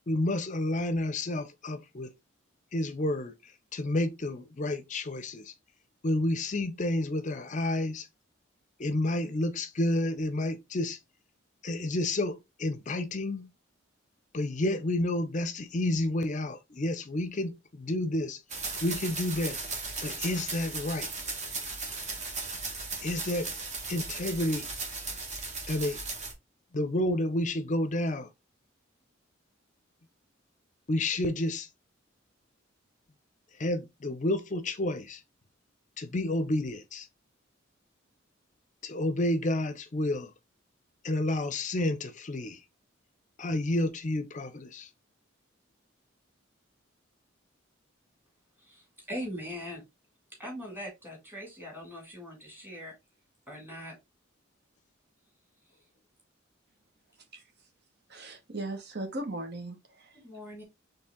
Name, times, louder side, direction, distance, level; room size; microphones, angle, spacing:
voice 1, 0.1-2.1 2.7-5.5 6.0-8.1 8.8-11.0 11.6-13.5 14.3-18.4 18.8-19.6 20.0-21.1 23.0-23.5 23.9-24.7 25.7-26.0 26.7-28.3 30.9-31.7 33.6-35.2 36.0-37.1 38.8-40.3 41.0-42.6 43.4-44.9, left 1 dB, 40° left, 0.6 m, -30 dB
sound 1, 18.5-26.3, right 3 dB, 35° right, 1.3 m, -37 dB
voice 2, 49.1-49.8 50.4-52.9 53.5-53.9 60.2-60.6, equal, 10° right, 2.4 m, -40 dB
voice 3, 58.1-60.2, right 2 dB, 55° right, 1.2 m, -38 dB
4.4 x 3.3 x 3.6 m
head